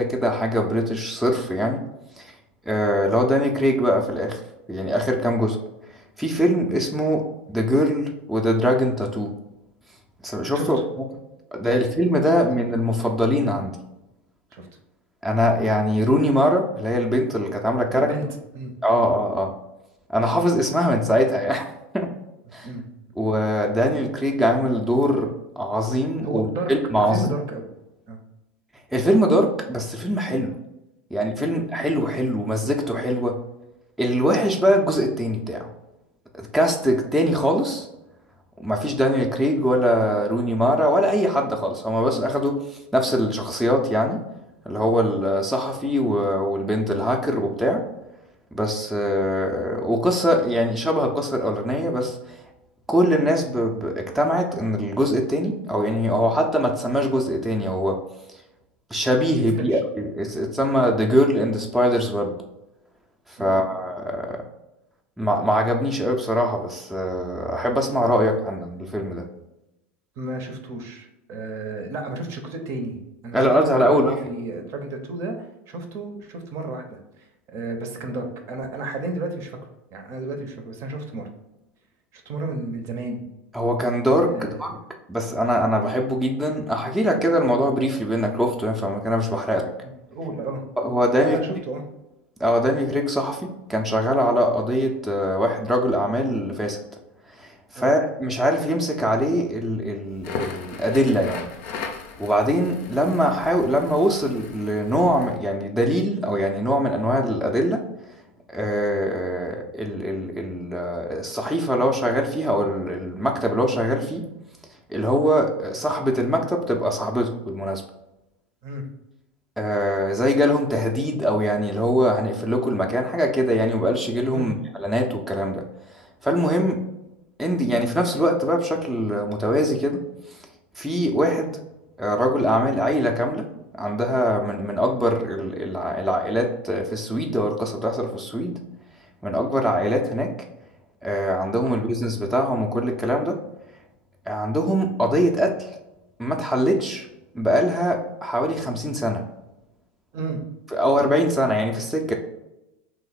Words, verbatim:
كده حاجة بريتش صرف يعني. آه لو داني كريج بقى في الآخر، يعني آخر كام جزء في فيلم اسمه The Girl with the Dragon Tattoo. شفته؟ شفته ده الفيلم ده من المفضلين عندي. شفته انا يعني روني مارا اللي هي البنت اللي كانت عامله الكاركتر. بنت مم. اه اه اه انا حافظ اسمها من ساعتها يعني. مم. ودانيال كريج عامل دور عظيم هو دارك، وفيلم الفيلم عظيم. دارك أوي. آه. الفيلم دارك بس الفيلم حلو، يعني فيلم حلو حلو ومزجته حلوة. الوحش بقى الجزء التاني بتاعه، الكاست تاني خالص، ومفيش دانيال كريج ولا روني مارا ولا أي حد خالص، هما بس أخدوا نفس الشخصيات يعني، اللي هو الصحفي و- والبنت الهاكر وبتاع بس. آه، وقصة يعني شبه القصة الأولانية، بس كل الناس ب- ب- اجتمعت ان الجزء التاني، او يعني هو حتى ما تسماش جزء تاني، هو شبيه بيه فينش. أوي. اتس- اتسمى The Girl in the Spider's Web. ف ما ما عجبنيش قوي بصراحة، بس آه، احب اسمع رأيك عن الفيلم ده. ما شفتوش. آه لا، ما شفتش الجزء التاني. انا لا، قصدي شفت على اول واحد. في دراجون تاتو ده، شفته شفت مره واحده. آه بس كان دارك. انا انا حاليا دلوقتي مش فاكره، يعني انا دلوقتي مش فاكره، بس انا شفت مره شفت مره من من زمان. هو كان دارك آه دارك، بس انا انا بحبه جدا. احكي لك كده الموضوع بريفلي بانك شفته يعني، فانا مش بحرق لك. قول. اه هو لا لا، داني شفته. اه اه داني كريك صحفي كان شغال على قضية آه، واحد رجل أعمال فاسد، اه فمش عارف يمسك عليه ال ال الأدلة يعني. وبعدين لما حاول لما وصل لنوع من- يعني دليل أو يعني نوع من أنواع الأدلة، آه، ال ال ال آه، الصحيفة اللي هو شغال فيها أو ال- المكتب اللي هو شغال فيه، اللي هو صاحبة المكتب تبقى صاحبته بالمناسبة. مم. آه زي جالهم تهديد او يعني اللي هو هنقفل لكم المكان حاجه كده يعني، ومبقالش جيلهم مم. اعلانات والكلام ده. فالمهم اندي يعني في نفس الوقت بقى بشكل متوازي كده، في واحد آه، رجل اعمال عيله كامله عندها من من اكبر ال- الع- العائلات في السويد، او القصه بتحصل في السويد، من اكبر العائلات هناك. آه، عندهم البيزنس بتاعهم وكل الكلام ده. عندهم قضيه قتل ما اتحلتش بقالها حوالي خمسين سنه مم. او اربعين سنه يعني في السكه.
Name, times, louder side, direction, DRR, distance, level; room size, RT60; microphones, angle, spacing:
voice 1, 0.0-1.8 2.2-2.3 2.7-4.4 4.7-5.6 6.2-9.3 10.2-10.8 11.5-13.7 15.2-18.1 18.8-19.5 20.1-22.1 22.5-22.7 23.2-27.3 28.9-30.5 31.1-33.4 34.0-35.7 36.4-37.9 38.6-42.6 42.9-44.2 44.7-47.8 48.5-52.4 52.9-58.0 58.9-62.3 63.3-64.4 65.2-69.2 73.3-74.2 83.5-84.3 84.6-84.7 85.1-89.6 90.8-91.4 92.4-96.8 97.4-101.5 102.2-107.8 108.5-114.3 114.9-117.8 119.6-124.5 124.8-125.6 126.2-126.8 127.4-130.0 130.8-131.6 132.0-133.5 133.8-138.6 139.2-140.3 141.0-143.4 144.3-145.8 146.2-147.1 147.3-149.2 150.7-152.1, equal, ahead, 0 dB, 0.5 m, -22 dB
voice 2, 17.9-18.3 18.5-19.1 22.6-22.8 26.2-26.7 27.1-27.6 28.1-28.2 31.4-31.5 59.6-59.8 60.3-60.4 63.4-63.5 70.2-79.6 79.9-81.3 82.1-83.2 84.3-84.6 89.8-90.6 91.2-91.8 97.7-97.9 118.6-118.9 124.3-124.5 150.1-150.4, right 2 dB, 45° right, 4 dB, 0.6 m, -32 dB
Crackle, 100.1-105.4, left 5 dB, 60° left, 0.5 m, -37 dB
3.0 x 2.1 x 4.0 m, 0.91 s
hypercardioid pair, 85°, 7 cm